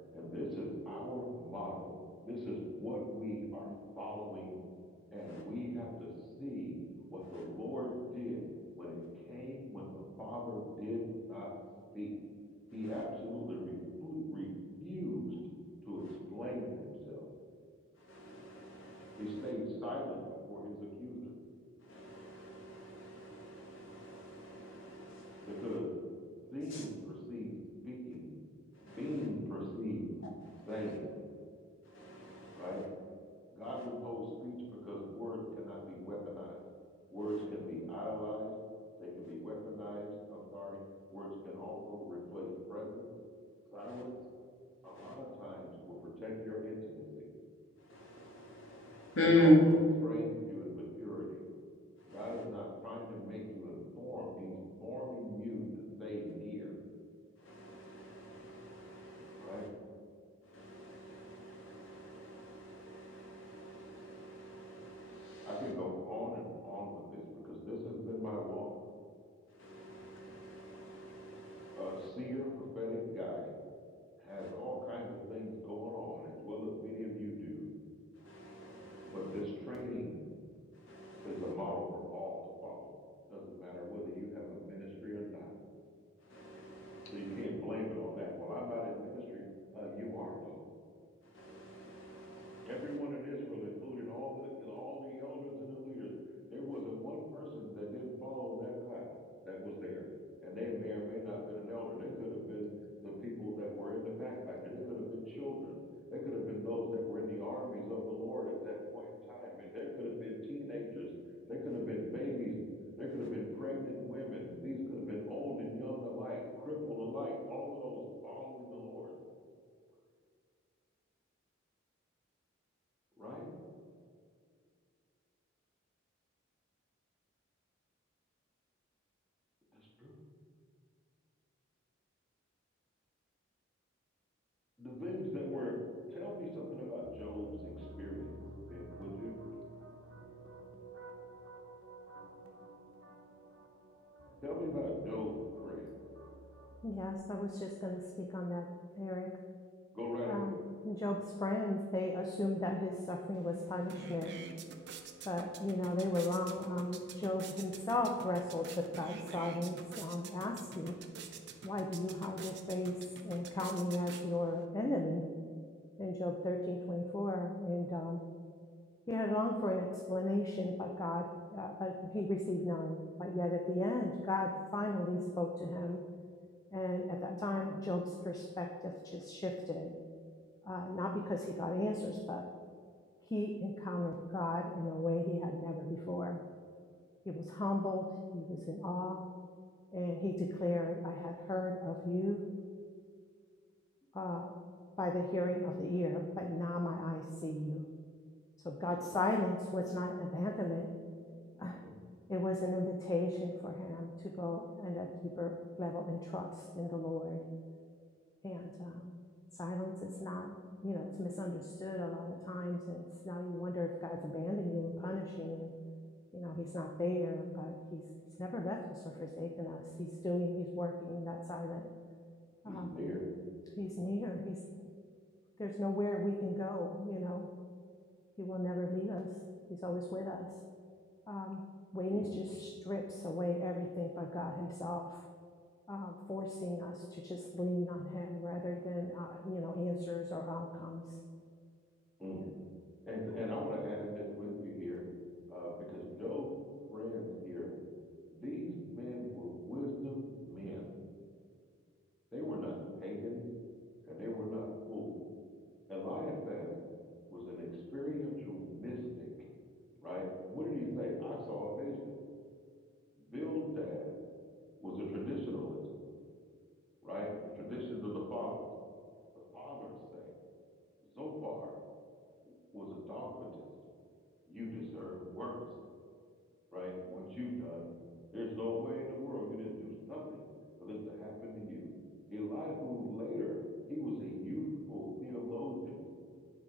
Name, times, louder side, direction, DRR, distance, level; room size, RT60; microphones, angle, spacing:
voice 1, 0.1-1.9 2.2-4.6 5.1-6.1 6.4-6.8 7.1-8.5 8.8-11.5 11.9-12.1 12.7-14.5 14.8-15.4 15.9-17.3 19.2-21.3 25.4-25.9 26.5-27.6 27.8-28.3 28.8-30.1 30.7-31.1 32.5-32.9 33.5-36.6 37.1-38.5 39.0-40.8 41.1-43.1 43.7-44.1 44.8-47.3 49.2-49.8 50.0-51.4 52.1-56.7 59.4-59.7 65.4-68.7 71.8-73.5 74.2-77.6 79.0-80.2 81.2-83.0 83.3-85.5 87.1-89.4 89.7-90.6 92.6-96.1 96.5-99.2 99.5-100.0 100.4-102.7 103.0-105.8 106.1-111.1 111.5-112.6 113.0-119.1 123.2-123.5 130.0-130.1 134.8-135.8 136.1-138.3 138.7-139.3 144.4-145.9 149.9-150.6 198.8-199.1 201.5-201.9 222.7-223.2 232.1-232.3 242.2-242.4 243.1-245.0 245.5-246.5 246.9-247.7 248.2-250.9 252.3-253.5 254.1-255.2 255.9-256.7 257.3-259.3 260.0-262.1 263.2-264.2 264.8-265.8 267.0-268.7 269.5-270.3 271.1-271.8 272.4-273.7 274.5-275.6 276.7-277.9 278.3-280.5 280.8-281.9 282.3-283.6 283.9-285.9, left 1 dB, ahead, -6 dB, 1.7 m, -41 dB
voice 2, 18.0-19.5 21.8-25.8 26.7-26.8 28.7-29.3 30.5-31.0 31.8-32.8 33.8-33.9 37.3-37.4 43.9-44.0 44.9-45.2 47.8-49.5 52.0-52.4 57.4-59.7 60.4-65.7 69.5-72.1 74.4-74.5 78.2-79.4 80.7-81.5 86.2-87.4 91.2-93.0, left 1 dB, 70° left, 1 dB, 1.3 m, -39 dB
sound 1, 137.0-147.2, right 1 dB, 85° right, 1.1 m, -52 dB
voice 3, 146.8-149.4 150.3-150.6 150.8-154.4 155.2-161.0 161.6-165.3 166.0-168.3 169.1-176.0 176.7-179.9 180.6-182.5 183.2-186.4 187.3-189.3 189.9-192.5 194.1-194.6 195.0-197.9 198.6-201.0 201.3-201.8 202.3-207.5 208.4-209.2 209.5-210.6 210.8-215.8 216.3-218.0 218.4-221.9 222.6-222.9 223.8-224.6 225.6-227.5 228.4-229.4 229.7-230.6 231.3-231.6 231.9-235.3 235.9-241.2 242.3-242.4, left 1 dB, 15° left, 3 dB, 0.4 m, -37 dB
sound 2, 153.3-153.4 153.7-164.6, right 5 dB, 55° right, 0.6 m, -49 dB
9.7 x 3.8 x 4.9 m, 2.1 s
head